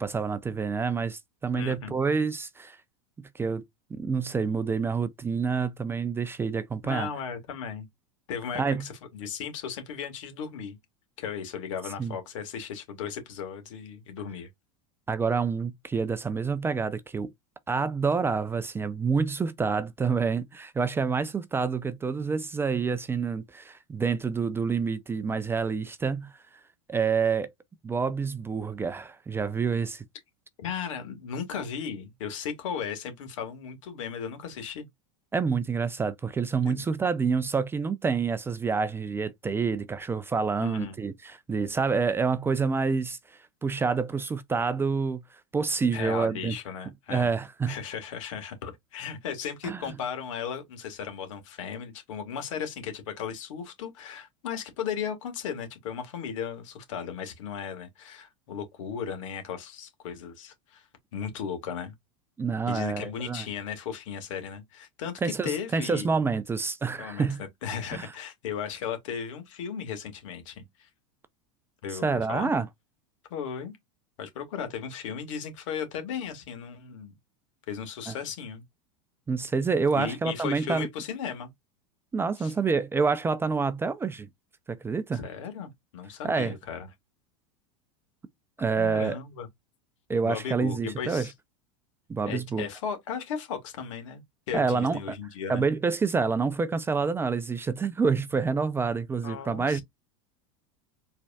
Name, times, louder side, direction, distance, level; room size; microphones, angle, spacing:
voice 1, 0.0-2.8 3.3-3.6 3.9-7.1 8.6-8.8 12.0-12.1 15.1-17.3 17.7-26.3 26.9-27.5 27.8-30.0 35.3-43.2 43.6-45.2 45.5-46.6 47.1-47.8 49.6-49.8 62.4-63.4 65.2-67.4 67.9-68.1 71.9-72.7 78.1-78.2 79.3-80.9 82.1-84.3 84.7-85.2 86.2-86.5 88.6-89.2 90.1-91.3 92.1-92.7 94.5-95.2 95.5-99.8, right 5 dB, 15° right, 0.4 m, -27 dB
voice 2, 1.6-2.0 6.8-7.9 8.3-10.8 11.2-14.5 30.6-34.9 36.6-36.8 40.6-41.0 45.9-47.4 47.7-60.9 61.1-61.9 62.7-66.1 67.0-70.9 71.8-72.5 73.3-73.7 74.2-77.1 77.7-78.6 80.0-81.5 82.4-82.5 85.1-86.9 88.8-89.5 90.2-91.3 92.2-94.2 94.5-95.6 99.2-99.8, left 7 dB, 75° left, 1.8 m, -36 dB
4.9 x 3.4 x 2.3 m
supercardioid pair, 120°, 16 cm